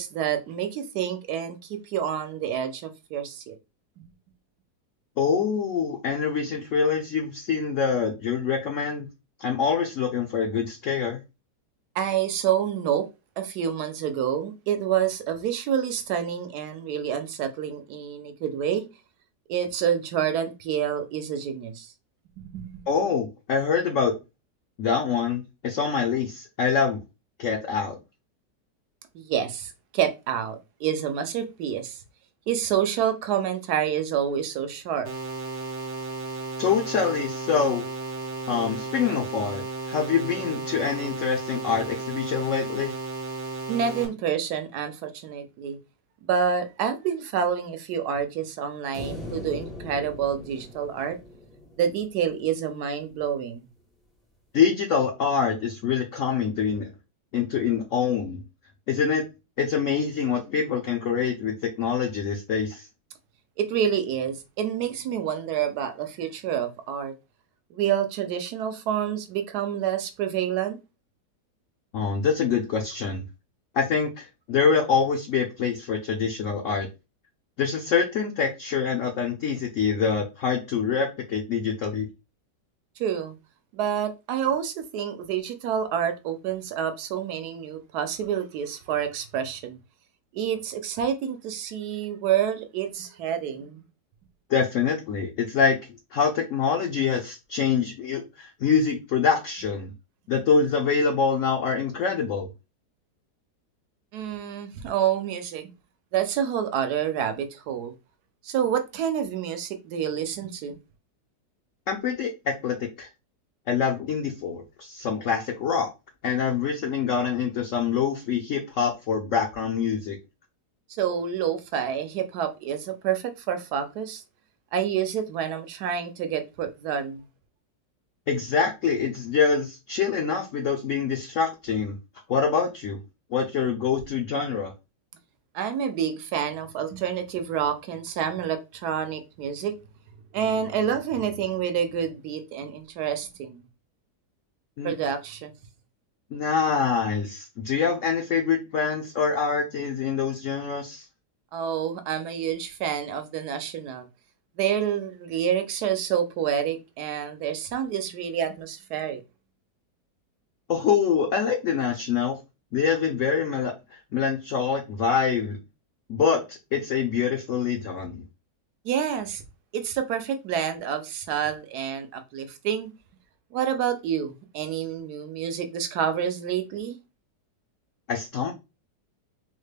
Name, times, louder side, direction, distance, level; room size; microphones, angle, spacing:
voice 1, 0.0-3.6 4.0-4.1 11.9-13.1 13.4-18.9 19.5-21.9 22.4-22.6 29.1-32.0 32.5-35.1 43.7-45.8 46.2-51.2 51.8-53.6 63.6-67.1 67.7-70.8 83.0-83.3 83.7-89.8 90.3-93.8 104.1-105.7 106.1-107.9 108.4-110.8 120.9-124.2 124.7-127.2 135.5-139.8 140.3-143.6 144.8-145.5 151.5-154.1 154.6-159.2 168.8-169.4 169.7-172.9 173.5-177.0, right 9 dB, 70° right, 1.1 m, -28 dB
voice 2, 5.2-9.1 9.4-11.2 22.9-24.1 24.8-27.0 27.4-28.0 36.6-37.8 38.5-42.9 54.5-56.9 57.3-58.4 58.9-59.2 59.6-62.9 71.9-73.2 73.7-76.9 77.6-82.1 94.5-95.8 96.1-99.9 100.3-102.5 111.9-113.1 113.7-115.9 116.2-120.2 128.3-132.0 132.3-133.0 133.3-134.7 144.8-144.9 146.3-151.0 160.7-162.4 162.7-165.6 166.1-168.2 178.1-178.5, left 6 dB, 65° left, 0.8 m, -25 dB
sound 1, 35.0-44.0, right 3 dB, 55° right, 0.9 m, -34 dB
Big Sheet metalic strike, 48.9-52.3, left 2 dB, ahead, 0.4 m, -40 dB
3.9 x 2.1 x 3.3 m
omnidirectional pair, 1.9 m